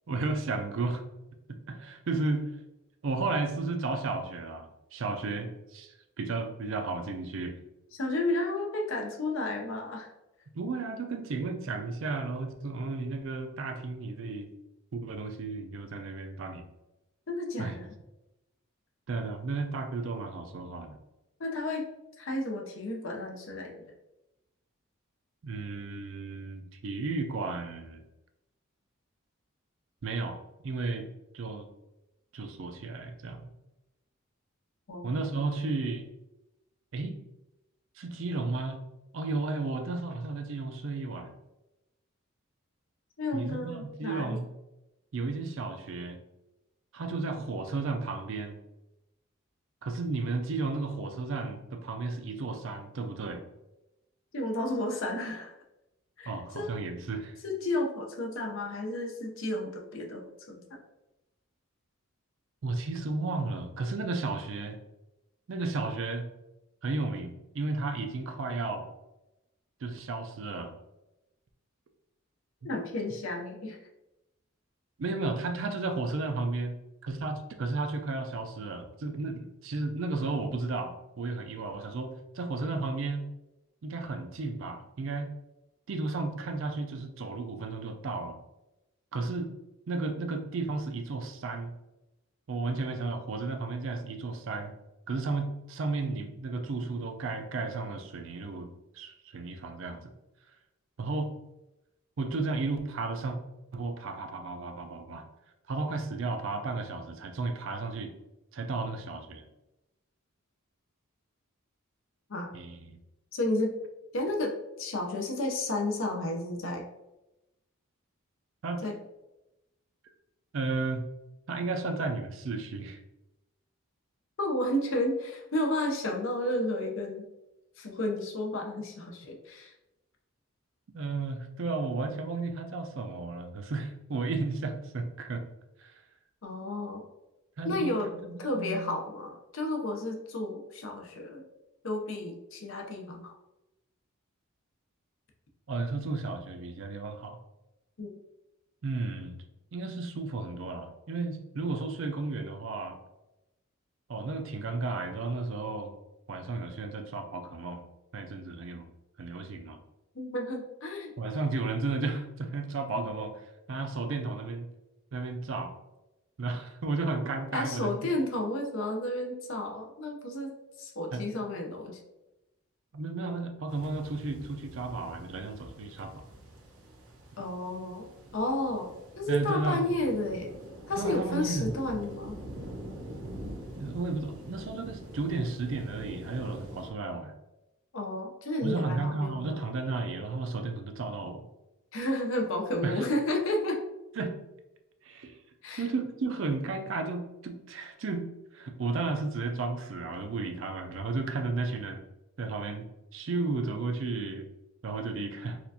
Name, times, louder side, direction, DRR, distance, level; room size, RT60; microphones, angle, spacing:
voice 1, 0.1-1.0 1.7-2.5 3.0-7.5 10.6-14.5 14.9-16.6 17.6-17.8 19.1-21.0 25.4-28.0 30.0-31.0 31.3-31.7 32.3-33.5 35.0-36.1 36.9-37.2 38.0-38.8 39.1-41.3 43.3-44.5 45.1-46.2 46.9-48.6 49.8-53.4 56.3-57.4 62.6-64.8 65.5-66.3 66.8-68.9 69.8-70.7 72.6-72.7 75.0-76.8 77.0-83.3 83.8-85.3 85.9-88.4 89.1-89.5 89.9-91.7 92.5-94.7 95.1-100.0 101.0-101.3 102.2-103.4 103.7-105.2 105.7-108.1 108.5-109.5 112.5-113.0 118.6-118.9 120.5-121.1 121.5-123.0 130.9-135.4 135.8-136.0 137.6-139.0 145.7-147.4 148.8-149.4 149.7-153.0 154.1-155.9 156.3-157.8 158.1-158.9 159.2-159.8 161.2-164.7 165.1-165.7 166.4-168.1 171.1-171.2 172.9-176.3 179.3-179.8 181.0-181.7 183.8-187.3 188.6-191.5 192.8-193.1 194.2-194.4 195.0-195.4 195.8-202.0 202.4-202.9 203.1-204.5 204.8-205.6, right 3 dB, 65° right, 7 dB, 0.4 m, -33 dB
voice 2, 7.9-10.1 17.3-17.9 21.4-21.9 22.2-23.8 34.9-35.2 43.2-44.4 54.3-55.5 56.2-56.7 57.4-60.2 60.5-60.8 72.6-73.8 112.3-112.5 113.3-113.7 114.1-116.8 118.8-118.9 124.4-127.2 127.8-129.7 136.4-137.1 137.6-138.1 138.4-141.4 141.8-143.3 148.0-148.1 160.2-161.1 167.5-170.5 170.8-172.0 177.4-178.1 178.3-180.5 180.9-182.4 187.9-189.6 191.9-193.8 195.6-195.9, left 1 dB, 65° left, 2 dB, 0.6 m, -32 dB
sound 1, 173.7-186.9, right 1 dB, 80° right, 0.8 m, -45 dB
4.3 x 2.4 x 2.7 m, 0.94 s
head